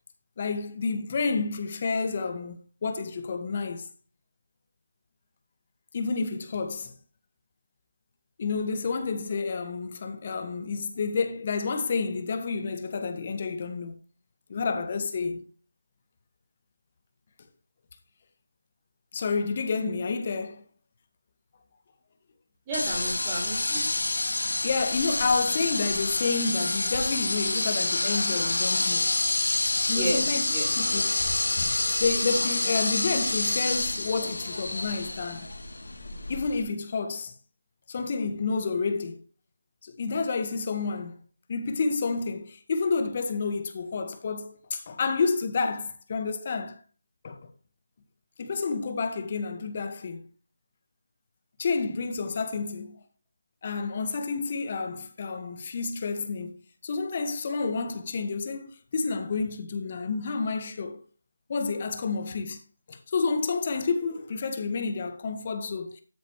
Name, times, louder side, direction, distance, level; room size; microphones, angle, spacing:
voice 1, 0.4-3.9 5.9-6.9 8.4-14.0 14.5-15.4 19.1-20.6 24.6-29.1 29.9-30.4 30.8-31.0 32.0-35.5 36.3-37.3 37.9-39.2 39.8-41.1 41.5-46.8 47.2-47.5 48.4-50.2 51.6-53.0 53.6-61.0 61.5-62.6 62.9-66.0, left 4 dB, 35° left, 1.7 m, -29 dB
sound 1, 22.7-36.6, left 2 dB, 70° left, 3.1 m, -28 dB
voice 2, 22.7-23.8 29.9-31.0, right 1 dB, 20° right, 4.8 m, -32 dB
13.5 x 7.8 x 3.3 m
figure-of-eight pair, 160°, 0 cm